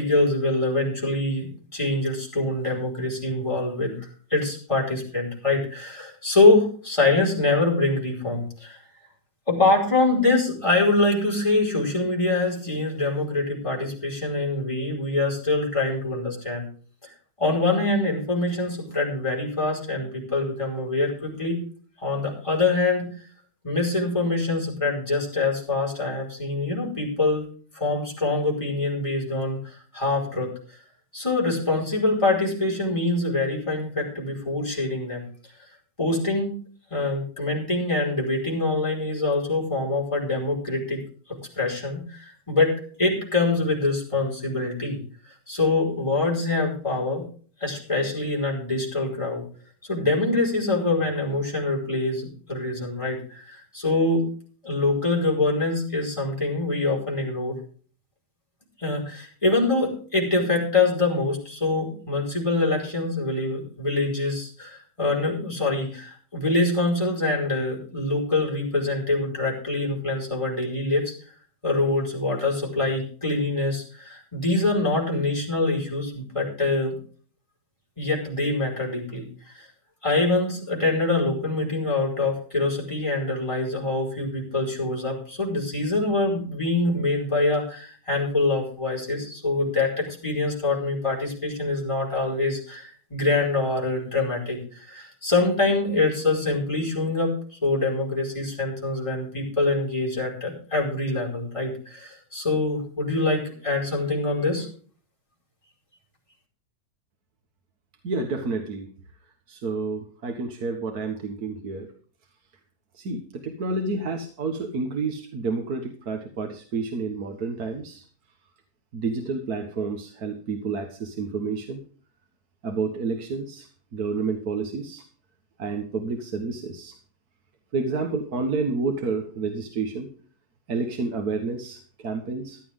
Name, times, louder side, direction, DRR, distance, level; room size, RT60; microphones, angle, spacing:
voice 1, 0.0-4.0 4.3-8.8 9.5-16.7 17.0-17.1 17.4-21.6 22.0-23.1 23.6-27.5 27.7-30.5 31.1-35.3 36.0-36.6 36.9-41.0 41.3-42.7 43.0-47.2 47.6-49.4 49.9-54.3 54.6-57.6 58.8-71.1 71.6-77.0 78.0-79.7 80.0-97.3 97.6-104.7, left 2 dB, 20° left, -3 dB, 5.0 m, -24 dB
voice 2, 108.0-108.9 109.5-111.9 113.0-118.0 118.9-121.8 122.6-125.0 125.6-126.9 127.7-130.1 130.7-132.6, right 4 dB, 70° right, 4 dB, 1.9 m, -29 dB
15.0 x 12.0 x 3.7 m, 0.43 s
omnidirectional pair, 1.7 m